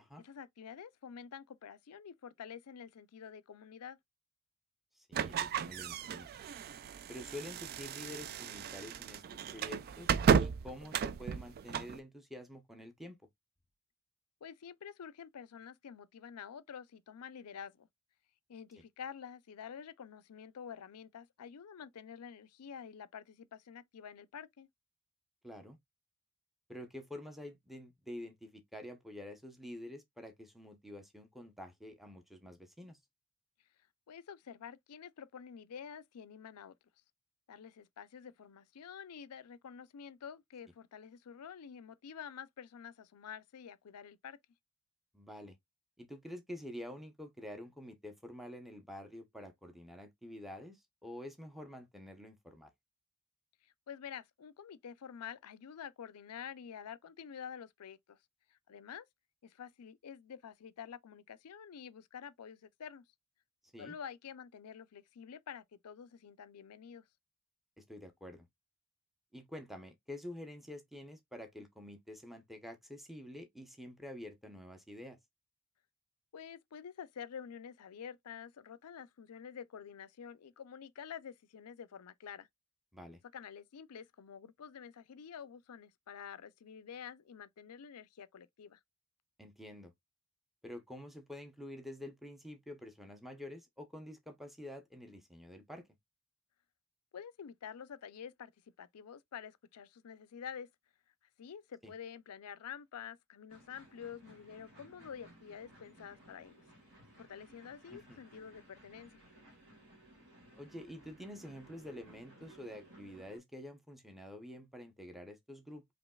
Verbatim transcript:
Ajá. Estas actividades fomentan cooperación y fortalecen el sentido de comunidad. Sí, me lo imagino. Pero suelen surgir líderes comunitarios en estos proyectos. ¿Cómo se puede mantener el entusiasmo con el tiempo? Pues siempre surgen personas que motivan a otros y toman liderazgo. Sí. Identificarlas y darles reconocimiento o herramientas ayuda a mantener la energía y la participación activa en el parque. Claro. Pero ¿qué formas hay de, de identificar y apoyar a esos líderes para que su motivación contagie a muchos más vecinos? Puedes observar quiénes proponen ideas y animan a otros. Darles espacios de formación y de reconocimiento que Sí. fortalece su rol y motiva a más personas a sumarse y a cuidar el parque. Vale. ¿Y tú crees que sería único crear un comité formal en el barrio para coordinar actividades o es mejor mantenerlo informal? Pues verás, un comité formal ayuda a coordinar y a dar continuidad a los proyectos. Además, es fácil, es de facilitar la comunicación y buscar apoyos externos. Sí, Solo hay que mantenerlo flexible para que todos se sientan bienvenidos. estoy de acuerdo. Y cuéntame, ¿qué sugerencias tienes para que el comité se mantenga accesible y siempre abierto a nuevas ideas? Pues puedes hacer reuniones abiertas, rotan las funciones de coordinación y comunica las decisiones de forma clara. Vale, Usa canales simples como grupos de mensajería o buzones para recibir ideas y mantener la energía colectiva. entiendo. Pero ¿cómo se puede incluir desde el principio personas mayores o con discapacidad en el diseño del parque? Puedes invitarlos a talleres participativos para escuchar sus necesidades. Así se Sí, pueden planear rampas, caminos amplios, mobiliario cómodo y actividades pensadas para ellos, fortaleciendo así su ujú. sentido de pertenencia. Oye, ¿y tú tienes ejemplos de elementos o de actividades que hayan funcionado bien para integrar a estos grupos?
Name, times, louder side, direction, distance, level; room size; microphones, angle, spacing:
voice 1, 0.2-4.0 14.4-17.9 18.5-24.7 34.1-36.7 37.5-44.4 53.9-58.2 58.5-59.1 59.4-63.1 63.8-67.0 76.3-82.5 83.3-88.8 97.1-98.5 98.8-100.7 101.4-106.6 107.2-109.2, left 7 dB, 80° left, 0.5 m, -48 dB
voice 2, 4.9-6.3 7.1-9.2 9.5-13.2 25.4-25.8 26.7-33.0 45.1-45.6 46.0-52.7 63.7-63.9 67.8-68.5 69.3-75.2 82.9-83.2 89.4-89.9 90.6-95.9 101.8-101.9 107.9-108.2 110.6-115.9, left 1 dB, ahead, 0.7 m, -48 dB
sound 1, 5.1-12.0, right 7 dB, 45° right, 0.3 m, -34 dB
sound 2, 103.5-113.4, right 1 dB, 60° right, 2.7 m, -59 dB
5.1 x 3.0 x 2.3 m
head